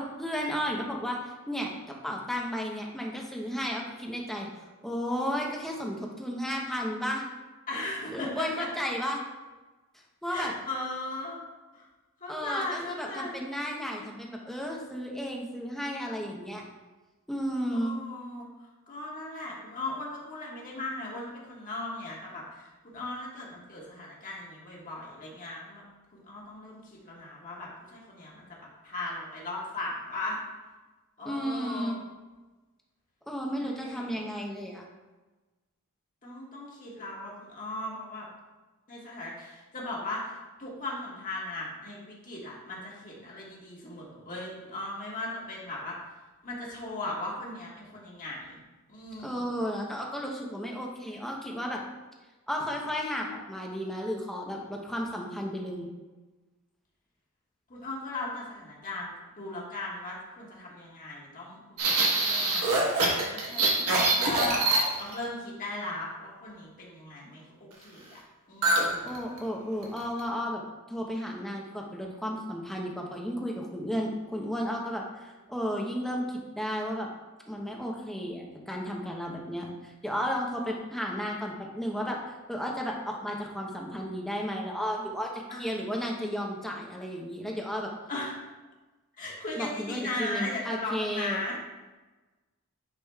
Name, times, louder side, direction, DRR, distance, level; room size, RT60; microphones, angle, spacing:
voice 1, 0.0-4.5 4.8-7.2 8.1-9.2 10.2-10.5 12.3-16.6 17.3-18.0 31.2-32.0 33.3-34.8 49.2-51.8 52.5-55.9 69.0-70.6 70.9-77.1 77.5-87.9 89.6-91.4, equal, ahead, -1 dB, 0.9 m, -33 dB
voice 2, 7.7-8.7 10.3-11.4 11.7-11.8 12.2-13.4 17.7-18.5 18.9-25.8 26.1-30.4 31.2-32.0 33.6-34.2 36.2-38.3 38.9-46.0 46.4-48.6 48.9-49.5 57.7-64.6 65.0-68.2 68.5-69.2 85.5-85.7 88.1-88.3 89.2-91.6, left 2 dB, 35° left, -4 dB, 1.6 m, -38 dB
sound 1, 61.8-65.2 68.6-68.9 69.1-69.4 69.8-70.2, right 2 dB, 80° right, 1.4 m, -24 dB
9.9 x 4.9 x 2.4 m, 1.2 s
head